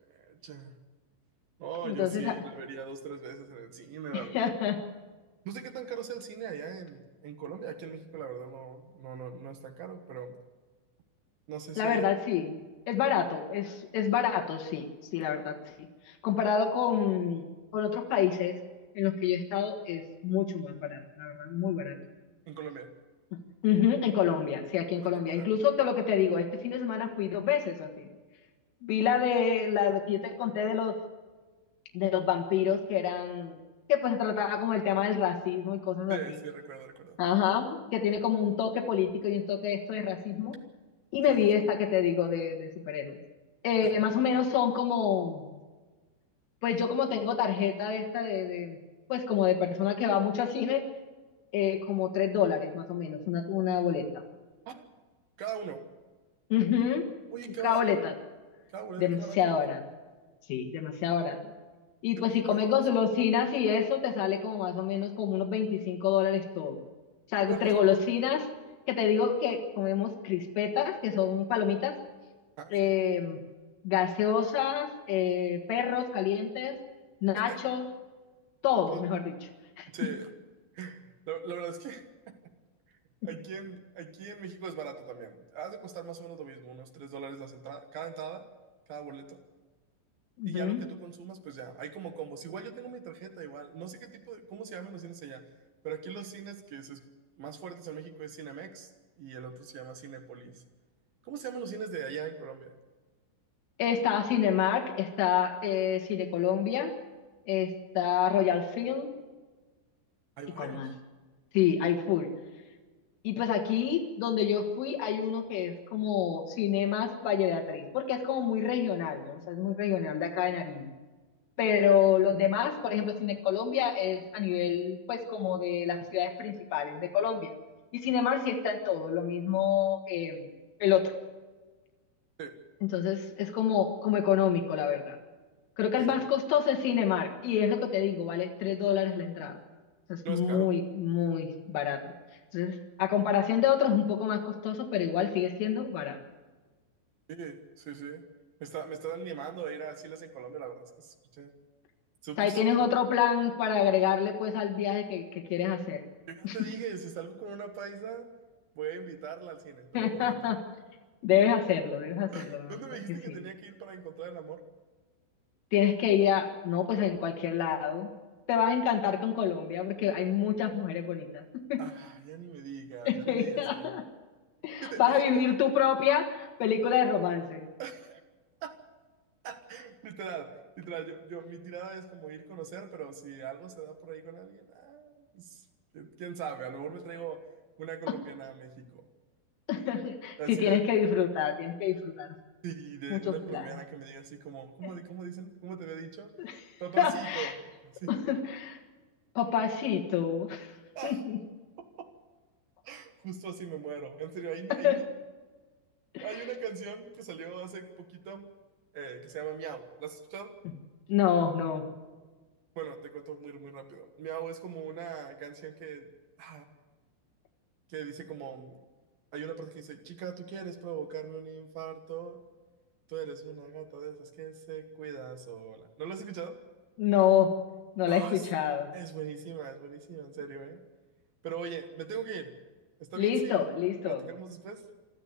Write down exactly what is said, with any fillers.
Cha. Oh, yo Entonces, fui, la vería dos, tres veces en el cine, la verdad. No sé qué tan caro sea el cine allá en, en Colombia. Aquí en México, la verdad, no, no, no, no es tan caro, pero no sé si la allá. verdad sí, es barato, es, es barato, sí, sí, la verdad sí. Comparado con, con otros países en los que yo he estado, es mucho más barato, la verdad, muy barato. En Colombia. Ujú, en Colombia, sí, aquí en Colombia. Ajá. Incluso te lo que te digo, este fin de semana fui dos veces así. Vi la de la que yo te conté de los de los vampiros que eran que pues trataba como el tema del racismo y cosas Sí, sí, así. recuerdo, recuerdo. Ajá, que tiene como un toque político y un toque de esto de racismo. Y me Sí, vi sí, esta que te digo de, de superhéroes. Eh, más o menos son como, pues yo como tengo tarjeta de esta de, de, pues como de persona que va mucho al cine, eh, como tres dólares más o menos, una, una boleta. ah, cada uno. Ujú, Oye, qué cada barato. boleta. Cada boleto, qué barato. Demasiado barato. Sí, demasiado barato. Y Yo pues si comes conozco. golosinas y eso, te sale como más o menos como unos veinticinco dólares todo. O sea, Bueno, entre golosinas, que te digo que comemos crispetas, que son palomitas, ah, sí. eh, gaseosas, eh, perros calientes, nachos, todo, mejor dicho. Sí. La, la verdad es que aquí en, aquí en México es barato también. Ha de costar más o menos lo mismo, unos tres dólares la entrada, cada entrada, cada boleto. Y ya lo que tú Ujú. consumas, pues ya, hay como combos. Igual yo tengo mi tarjeta, igual. No sé qué tipo de, cómo se llaman los cines allá. Pero aquí los cines que es más fuertes en México es Cinemex y el otro se llama Cinépolis. ¿Cómo se llaman los cines de allá en Colombia? Está Cinemark, está eh, Cine Colombia, está Royal Film. Hay ¿Y cuál más? varios. Sí, hay full. Y pues aquí donde yo fui hay uno que es como Cinemas Valle Beatriz, porque es como muy regional, ¿no? O sea, es muy regional de acá de Nariño. Pero los demás, por ejemplo, Cine Colombia es a nivel, pues, como de las ciudades principales de Colombia. Y Cinemark sí está en todo, lo mismo eh, el otro. Sí, Entonces es como, como económico, la verdad. Creo que el más sí. costoso es Cinemark, y es lo que te digo, vale tres dólares la entrada. O sea, es No es caro. muy, muy barato. Entonces, a comparación de otros, es un poco más costoso, pero igual sigue siendo barato. Sí, sí, sí. Me está, me está animando a ir a cines en Colombia, la verdad es que se escucha O sea, súper, ahí tienes súper. otro plan para agregarle pues al viaje que, que quieres hacer. Yo no te dije, si salgo con una paisa, voy a invitarla al cine, te lo prometo. Debes hacerlo, debes hacerlo, la ¿Dónde me verdad que dijiste que tenía sí. que ir para encontrar el amor? Tienes que ir a, no, pues en cualquier lado. Te vas a encantar con Colombia porque hay muchas mujeres bonitas. Ah, ya ni me digas, ya no me digas eso. Fíjate, Vas a México, vivir tu propia película de romance. literal, literal, yo, yo- mi tirada es como ir a conocer, pero si algo se da por ahí con alguien, ah, pues, quién sabe, a lo mejor me traigo una colombiana a México. Sí, Así tienes que de, disfrutar, tienes que disfrutar. sí, de Muchos una colombiana planes. que me diga así como, ¿cómo, di- cómo dicen? ¿Cómo te había dicho? Papacito. Sí. Papacito. Justo así me muero. En serio, hay, hay una, hay una canción que salió hace poquito eh, que se llama Miau. ¿La has escuchado? No, no. Bueno, te cuento muy, muy rápido. Miau es como una canción que, ah, que dice como, hay una parte que dice, chica, tú quieres provocarme un infarto, tú eres una gata de esas que se cuida sola. ¿No lo has escuchado? No, no la he No, es, escuchado. es buenísima, es buenísima, en serio, ¿eh? Pero oye, me tengo que ir. ¿Está bien si Listo, listo. platicamos después?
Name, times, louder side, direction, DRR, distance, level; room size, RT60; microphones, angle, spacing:
voice 1, 0.1-0.7 1.6-4.5 5.5-10.4 11.5-12.1 22.5-22.9 25.0-25.5 36.1-37.2 41.3-41.5 44.3-44.4 54.7-54.8 55.4-55.8 57.3-58.0 58.7-59.5 62.3-62.8 67.5-67.7 72.6-72.9 77.5-77.6 78.9-79.0 79.9-80.3 80.7-82.3 83.2-88.4 88.9-89.4 90.4-95.4 95.8-97.0 97.4-98.9 99.2-100.6 101.2-102.7 110.4-110.9 132.4-132.6 136.0-136.2 140.2-140.7 147.3-148.2 148.6-151.5 152.2-152.6 156.3-158.3 158.8-160.4 162.3-164.6 171.8-173.9 174.8-175.4 177.8-178.2 178.6-178.8 179.4-180.5 180.8-185.7 185.9-187.4 187.8-189.1 190.4-190.8 192.6-196.3 196.8-197.6 197.8-198.1 201.0-201.2 201.8-202.1 202.8-205.1 206.2-208.5 208.9-210.5 212.8-216.1 216.4-216.7 217.9-218.8 219.3-222.4 223.1-226.6 228.1-228.5 228.9-230.8 231.4-232.5 233.0-233.8 234.0-234.8, right 7 dB, 70° right, 5 dB, 2.4 m, -41 dB
voice 2, 1.9-2.3 4.3-4.8 11.8-12.5 12.9-14.9 15.1-15.6 16.1-17.4 17.7-18.6 19.0-22.0 23.6-28.1 28.8-30.9 31.9-33.6 33.9-36.2 37.2-40.6 41.1-43.2 43.6-45.5 46.6-48.8 49.1-50.8 51.5-54.0 56.5-57.1 57.6-58.1 59.0-59.8 60.5-61.4 62.0-66.8 67.3-68.5 68.9-72.0 72.7-73.4 73.8-76.8 77.2-77.8 78.6-79.3 79.8-79.9 90.4-90.8 103.8-106.9 107.5-109.1 110.6-110.9 111.5-112.3 113.2-120.9 121.6-127.5 127.9-130.5 130.8-131.1 132.8-135.2 135.8-139.6 140.1-142.0 142.5-146.2 152.4-156.0 156.4-156.6 159.9-160.6 161.2-162.7 163.3-163.4 165.7-168.1 168.5-171.4 171.7-171.8 173.1-174.0 174.6-177.7 189.7-192.4 193.1-193.7 196.4-196.5 197.0-197.5 198.1-198.8 199.4-200.7 201.0-201.4 204.8-205.0 206.2-206.3 211.1-211.8 227.0-227.5 228.0-228.9 233.2-234.2, left 9 dB, 75° left, 1 dB, 4.1 m, -28 dB
25.5 x 13.5 x 8.1 m, 1.3 s
omnidirectional pair, 5.9 m